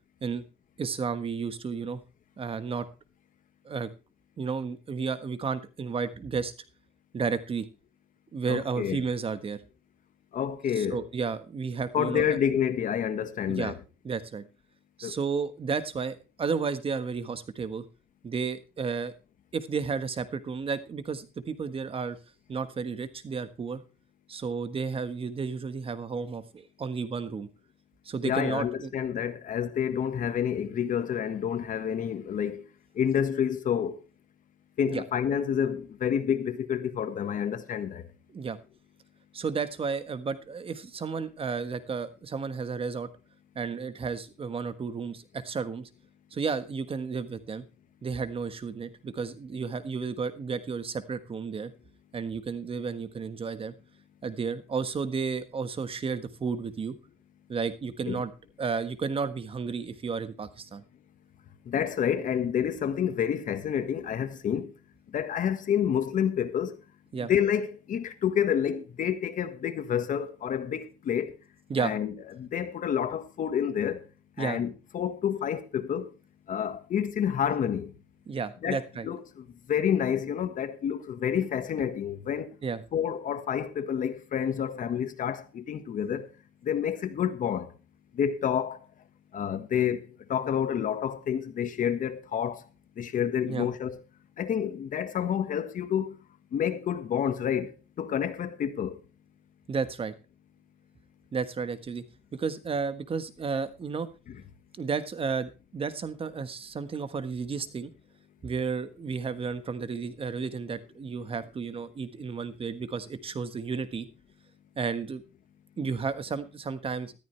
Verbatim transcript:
In Islam, we used to, you know, uh, not, uh, you know, we are, we can't invite guests directly where our Okay. females are there. So Okay. yeah, we have to, For you know, their uh, dignity, I understand yeah, that. that's right. So, So that's why. Otherwise, they are very hospitable. They, uh, if they had a separate room, like because the people there are not very rich, they are poor, so they have you- they usually have a home of only one room, so they yeah, I cannot. understand that as they don't have any agriculture and don't have any like industries, so fin- Yeah, finance is a very big difficulty for them. I understand that. yeah. So that's why. Uh, but if someone uh, like uh, someone has a resort and it has uh, one or two rooms, extra rooms, so yeah, you can live with them. They had no issue in it because you have you will got, get your separate room there, and you can live and you can enjoy them uh, there. Also, they also share the food with you. Like you Okay. cannot uh, you cannot be hungry if you are in Pakistan. That's right. And there is something very fascinating I have seen that I have seen Muslim peoples, Yeah, they like eat together. Like they take a big vessel or a big plate yeah, and they put a lot of food in there yeah, and four to five people uh, eats in harmony. yeah. That's That right. looks very nice, you know, that looks very fascinating. When Yeah, four or five people like friends or family starts eating together, they makes a good bond. They talk, uh, they talk about a lot of things, they share their thoughts, they share their yeah, emotions. I think that somehow helps you to make good bonds, right? To connect with people. that's right. That's right, actually, because uh, because uh, you know that's uh, that's something uh, something of a religious thing, where we have learned from the relig- uh, religion that you have to, you know, eat in one plate because it shows the unity. And you have some sometimes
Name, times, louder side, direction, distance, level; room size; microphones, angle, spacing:
voice 1, 0.8-2.0 2.4-2.9 3.6-3.9 4.4-6.5 7.1-7.7 8.3-9.6 10.7-12.4 13.5-13.7 14.0-14.4 15.0-17.8 18.2-19.1 19.5-22.2 22.5-23.8 24.3-27.5 28.0-28.9 34.9-35.0 38.3-38.6 39.3-43.1 43.5-45.9 46.3-47.6 48.0-51.7 52.1-53.7 54.2-56.9 57.5-58.3 58.6-60.8 67.1-67.3 71.7-71.9 74.4-74.6 78.3-79.1 82.6-82.8 93.5-93.7 99.7-100.1 101.3-102.0 102.3-104.1 104.8-107.9 108.4-114.1 114.8-115.2 115.8-117.1, right 5 dB, 35° right, 1.4 m, -32 dB
voice 2, 8.5-9.0 10.3-11.0 11.9-13.7 15.0-15.2 28.2-32.6 32.9-34.0 34.8-38.1 58.1-58.2 61.6-64.7 65.1-66.8 67.1-71.4 71.8-74.0 74.4-76.1 76.5-77.9 78.6-82.6 82.9-86.3 86.6-87.7 88.1-88.8 89.3-92.6 93.0-94.0 94.4-96.2 96.5-99.0, left 8 dB, 50° left, 1.6 m, -29 dB
14.5 x 13.5 x 3.3 m
cardioid pair, 110°, 17 cm